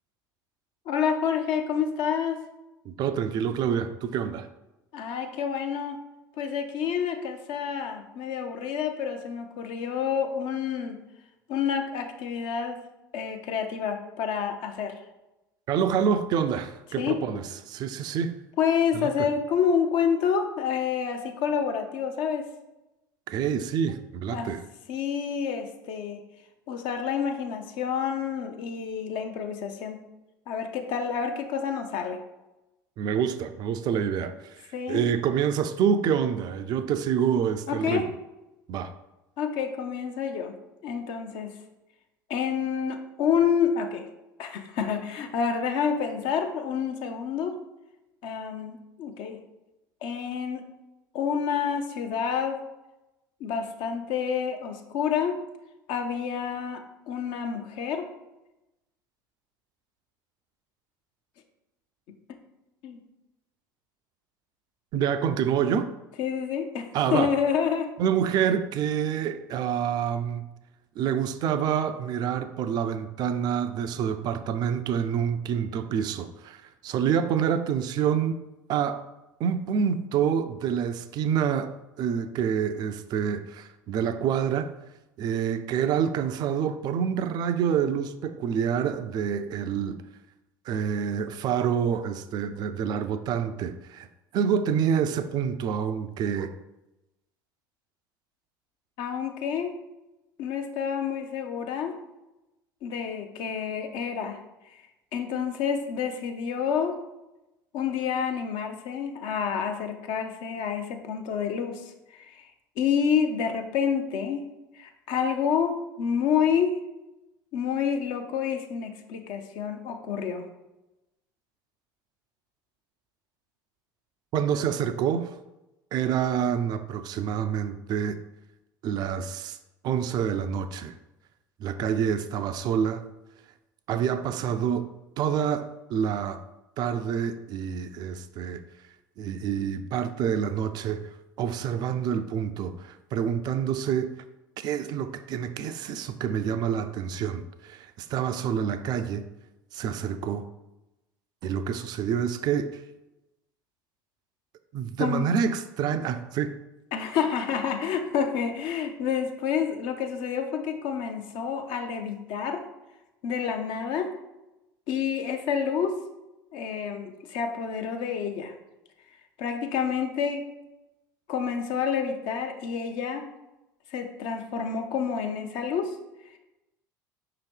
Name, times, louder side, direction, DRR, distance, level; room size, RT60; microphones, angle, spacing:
voice 1, 0.9-2.4 4.9-6.0 6.4-11.0 11.5-12.8 13.1-15.0 17.0-17.2 18.6-22.4 24.3-24.5 24.9-26.2 26.7-30.0 30.5-32.2 34.7-35.0 37.7-38.1 39.4-40.5 40.8-41.5 42.3-44.1 44.4-47.6 48.2-49.4 50.0-50.6 51.1-52.6 53.4-55.4 55.9-58.1 62.8-63.0 66.2-67.9 99.0-99.8 100.4-102.0 102.8-104.4 105.1-107.0 107.7-111.8 112.1-112.5 112.8-114.4 114.8-116.8 117.5-120.4 155.0-155.3 156.9-162.6 163.2-164.2 164.9-166.0 166.5-168.5 169.4-170.4 171.3-173.3 173.9-176.0, left 7 dB, 50° left, 5 dB, 0.6 m, -28 dB
voice 2, 2.9-4.5 15.7-18.4 18.9-19.1 23.3-24.6 33.0-38.1 38.7-38.9 64.9-65.9 66.9-67.3 68.0-70.5 71.0-78.4 78.7-79.0 79.4-84.7 85.2-90.0 90.7-94.1 94.3-96.5 124.3-125.3 125.9-128.2 128.8-129.6 129.8-130.9 131.6-133.0 133.9-134.9 135.2-136.4 136.8-138.6 139.2-141.0 141.4-144.1 144.6-149.3 149.7-150.5 151.4-152.7 154.7-156.6, right 8 dB, 40° right, 11 dB, 0.3 m, -27 dB
5.3 x 2.8 x 3.4 m, 0.97 s
figure-of-eight pair, 65°, 11 cm